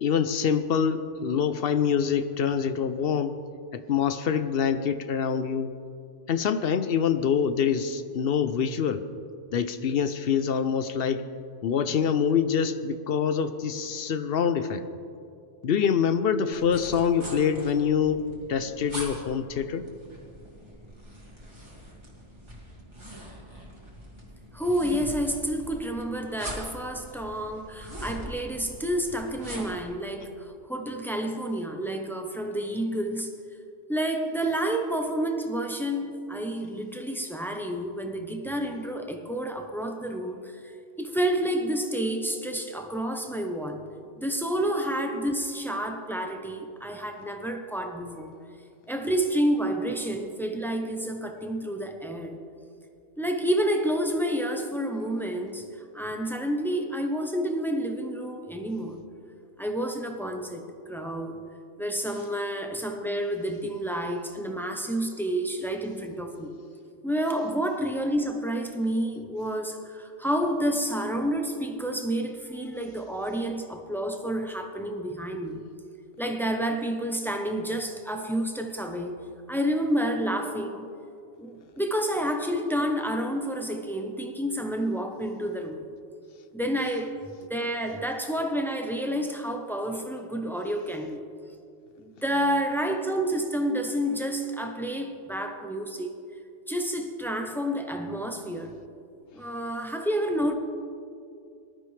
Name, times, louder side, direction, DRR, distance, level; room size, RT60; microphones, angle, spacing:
voice 1, 0.0-3.3 3.7-5.7 6.3-9.0 9.5-11.2 11.6-14.8 15.6-19.8, left 7 dB, 60° left, 11 dB, 0.8 m, -25 dB
sound 1, 16.5-29.9, right 1 dB, 25° right, 2.4 m, -42 dB
voice 2, 24.5-33.3 33.9-43.9 44.2-48.3 48.9-52.4 53.2-55.7 55.9-59.0 59.6-61.4 61.8-66.5 67.0-75.6 76.2-79.2 79.5-80.9 81.4-85.9 86.5-87.2 87.5-91.2 92.0-96.1 96.7-98.8 99.3-100.5, right 1 dB, ahead, 4 dB, 0.8 m, -29 dB
19.5 x 12.5 x 3.3 m, 2.5 s
omnidirectional pair, 1.2 m